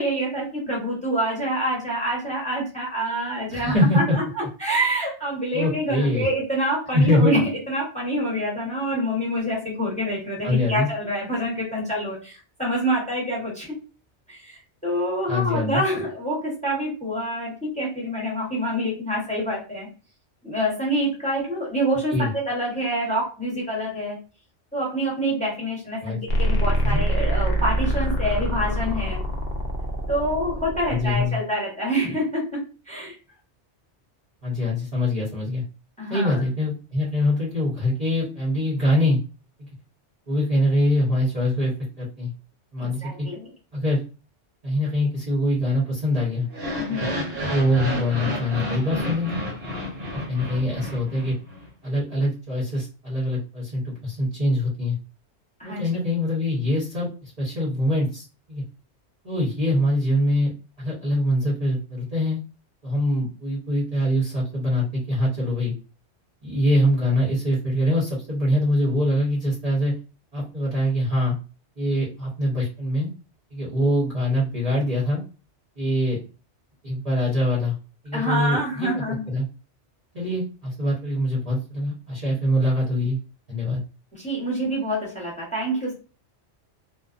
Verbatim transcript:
यही था कि प्रभु तू आजा, आजा, आजा, आजा, आजा। आप बिलीव नहीं ओके। करोगे इतना फ़नी हो गया इतना फ़नी हो गया था ना और मम्मी मुझे ऐसे घूर के देख रहे थे हाँ कि जी, हाँ क्या जी। चल रहा है? भजन कीर्तन चालू है, समझ में आता है क्या कुछ? तो हाँ जी, हाँ हाँ, जी। द वो किस्सा भी हुआ, ठीक है, फिर मैंने माफ़ी माँग ली कि हाँ, सही बात है। अ, संगीत का एक ना डिवोशनल ओके। संगीत अलग है, रॉक म्यूज़िक अलग है, तो अपनी-अपनी एक डेफ़िनेशन है, हाँ जी। संगीत के भी बहुत सारे अ, पार्टीशन्स है, विभाजन है, तो होता हाँ रहता जी, हाँ है, जी। चलता रहता है। हाँ जी, हाँ जी, समझ गया, समझ गया। सही बात हाँ, है, फिर कहीं न कहीं होता है कि वो घर के फैमिली के गाने, ठीक है, वो भी कहीं न कहीं हमारी चॉइस को इफ़ेक्ट करते हैं। मान लीजिए कि एग्ज़ैक्टली। अगर कहीं न कहीं किसी को कोई गाना पसंद आ गया, ठीक है, तो हम गवर्नमेंट गाने कई बार सुनेंगे और कहीं न कहीं ऐसा होता है कि अलग-अलग चॉइसेस अलग-अलग पर्सन टू पर्सन चेंज होती हैं। तो हाँ कहीं न जी, कहीं मतलब ये ये सब स्पेशल मोमेंट्स, ठीक है, तो ये हमारे जीवन में अलग-अलग मंज़र पे मिलते हैं, तो हम पूरी-पूरी तैयारी उस हिसाब से बनाते हैं कि हाँ, चलो भई, ये हम गाना इसे फिट करें और सबसे बढ़िया तो मुझे वो लगा कि जिस तरह से आपने बताया कि हाँ, ये आपने बचपन में, ठीक है, वो गाना बिगाड़ दिया था, ये एक बार आजा वाला, ठीक है, तो हाँ, ये हाँ, काफ़ी अच्छा हाँ। था। चलिए, आपसे बात करके मुझे बहुत अच्छा लगा। आशा है फिर मुलाकात होगी। धन्यवाद। जी, मुझे भी बहुत अच्छा लगा, थैंक यू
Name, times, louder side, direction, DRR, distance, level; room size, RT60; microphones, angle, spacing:
voice 1, 0.0-13.7 14.3-19.9 20.4-24.2 24.7-29.2 30.1-33.1 36.0-36.3 42.8-43.5 46.8-47.4 55.6-55.8 78.1-79.3 84.1-85.9, right 1 dB, 5° left, -4 dB, 0.9 m, -26 dB
voice 2, 3.5-4.1 5.5-6.2 6.9-7.3 10.4-10.9 15.3-15.8 22.1-22.3 26.0-26.2 26.8-27.0 30.9-31.4 34.4-35.6 36.1-39.2 40.3-42.3 42.7-43.3 43.7-44.0 44.6-46.5 47.5-49.4 50.1-51.3 51.8-55.0 55.6-58.6 59.2-60.5 60.8-62.4 62.8-65.7 66.4-69.9 70.3-71.3 71.8-73.1 73.5-75.2 75.8-76.2 76.8-77.8 78.0-79.4 80.1-83.2 83.5-83.8, left 1 dB, 35° right, -7 dB, 0.9 m, -23 dB
sound 1, 26.3-31.3, equal, 55° left, 0.7 m, -24 dB
sound 2, 46.5-51.6, equal, 60° right, 1.1 m, -31 dB
2.5 x 2.2 x 2.4 m, 0.33 s
omnidirectional pair, 1.2 m